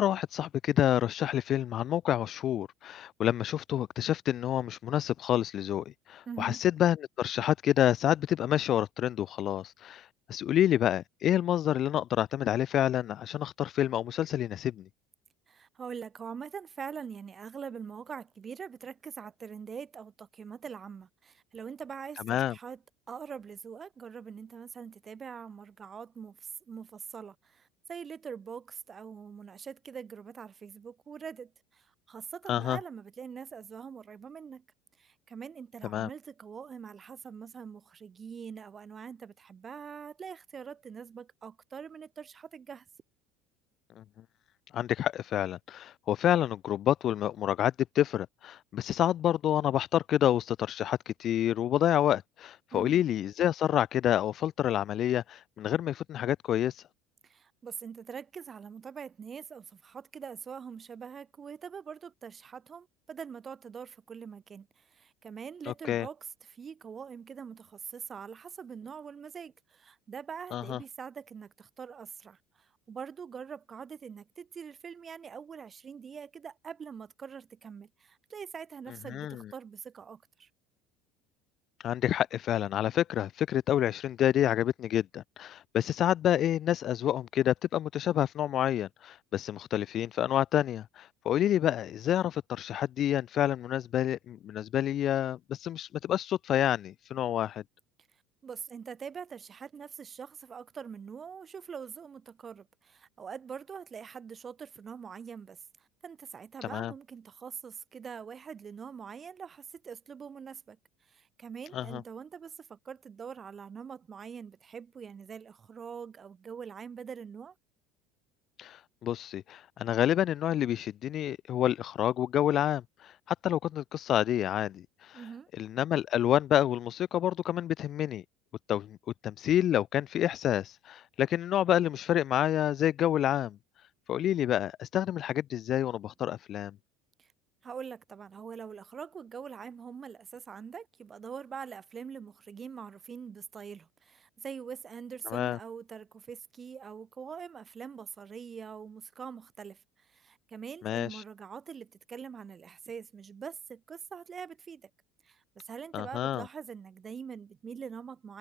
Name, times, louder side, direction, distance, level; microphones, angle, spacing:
voice 1, 0.0-14.8 22.3-22.5 32.5-32.8 35.9-36.1 44.0-44.1 44.7-56.7 65.7-66.1 70.5-70.8 79.1-79.4 81.8-97.6 106.6-106.9 111.7-112.0 118.6-123.1 123.4-124.8 125.1-125.2 125.6-128.2 128.7-129.0 129.2-133.6 134.1-136.7 145.3-145.6 150.8-151.2 155.9-156.4, left 11 dB, 50° left, 0.4 m, -28 dB
voice 2, 6.3-6.6 15.5-22.8 23.1-34.6 35.0-42.9 52.7-53.0 57.2-80.5 98.4-105.6 106.0-110.8 111.1-117.5 125.1-125.5 137.2-137.3 137.6-149.8 150.1-154.9 155.2-158.4, right 6 dB, 35° right, 4.2 m, -44 dB
hypercardioid pair, 70°, 0 cm